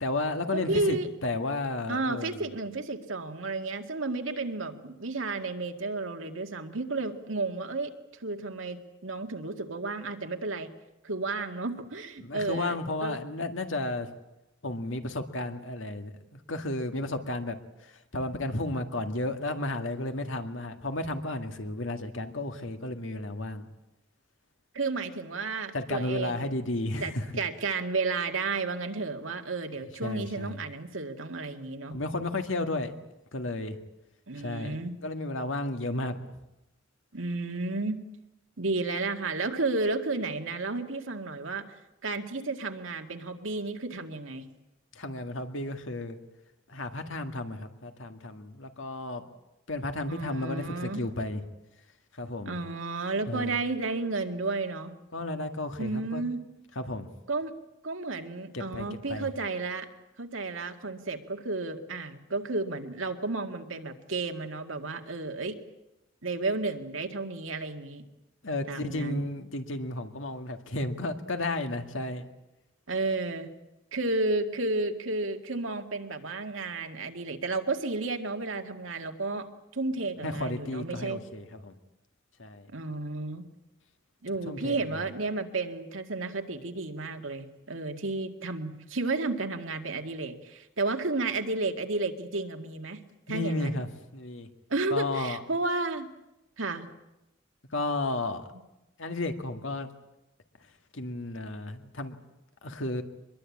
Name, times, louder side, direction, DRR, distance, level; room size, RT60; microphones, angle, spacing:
voice 1, 0.0-1.0 1.2-2.5 12.2-14.1 14.6-17.6 17.8-23.7 25.7-27.4 30.0-30.6 31.9-32.9 33.3-33.8 34.4-34.8 35.0-36.1 45.0-46.2 46.7-49.2 49.7-51.4 52.2-52.6 53.3-53.6 55.1-56.2 56.8-57.1 58.5-59.3 68.4-72.3 80.2-81.7 82.4-82.7 84.5-85.0 93.3-93.9 94.1-94.5 94.9-95.4 97.7-98.4 99.0-99.9 100.9-102.2 102.6-103.0, left 2 dB, 75° left, 6 dB, 2.1 m, -33 dB
voice 2, 0.5-1.1 1.9-7.9 8.2-10.7 11.0-12.8 13.0-13.2 24.7-26.5 27.0-32.0 34.3-35.0 37.1-38.0 38.6-41.6 42.0-44.5 50.1-51.0 52.5-55.0 55.8-56.4 57.3-57.5 57.8-59.9 60.2-65.5 66.2-68.0 68.7-69.3 72.9-73.5 73.9-81.2 82.7-83.4 84.2-93.0 93.3-93.8 94.7-96.1 96.6-96.9, right 3 dB, 85° right, 5 dB, 2.0 m, -32 dB
24.0 x 21.5 x 8.6 m, 0.94 s
head